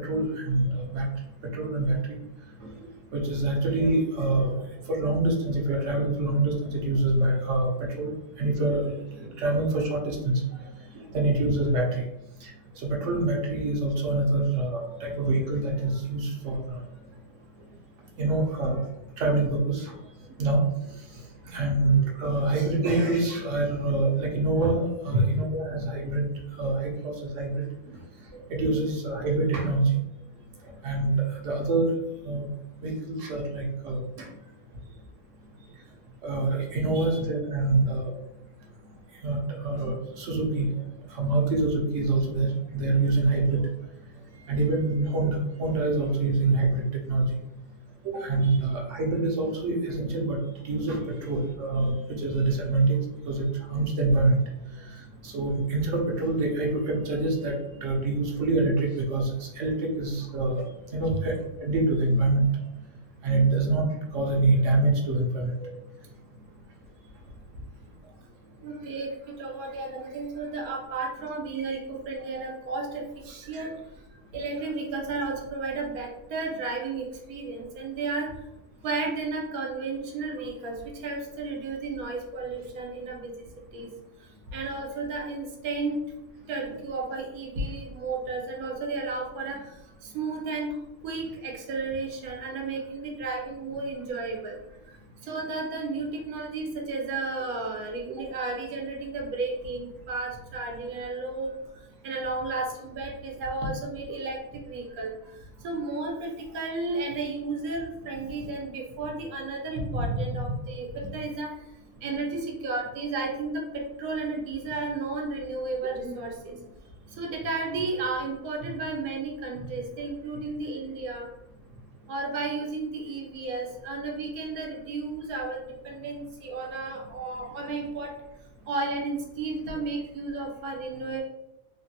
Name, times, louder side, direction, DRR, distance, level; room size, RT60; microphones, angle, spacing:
voice 1, 0.1-1.1 1.4-2.0 2.6-2.7 3.1-4.6 4.9-8.1 8.4-8.9 9.2-10.3 11.1-11.9 12.4-12.5 12.8-16.8 18.2-18.8 19.2-19.9 20.4-20.6 21.4-26.3 26.6-27.7 28.5-30.0 30.8-31.1 31.4-32.5 32.8-34.3 36.2-38.1 39.2-40.7 41.2-43.7 44.5-47.4 48.0-50.4 50.6-53.0 53.3-54.4 55.2-57.5 57.8-59.3 59.6-60.6 60.9-61.3 61.6-62.5 63.2-65.7 73.6-73.7 86.6-86.8 116.0-116.1, right 2 dB, 65° right, 0 dB, 0.9 m, -25 dB
voice 2, 68.6-73.7 74.3-78.4 78.8-83.5 83.7-83.9 84.2-86.1 86.5-94.6 94.8-111.6 112.0-116.6 117.2-121.3 122.1-128.1 128.7-131.2, right 3 dB, 90° right, 0 dB, 1.1 m, -33 dB
3.2 x 2.1 x 2.7 m, 0.85 s
omnidirectional pair, 1.5 m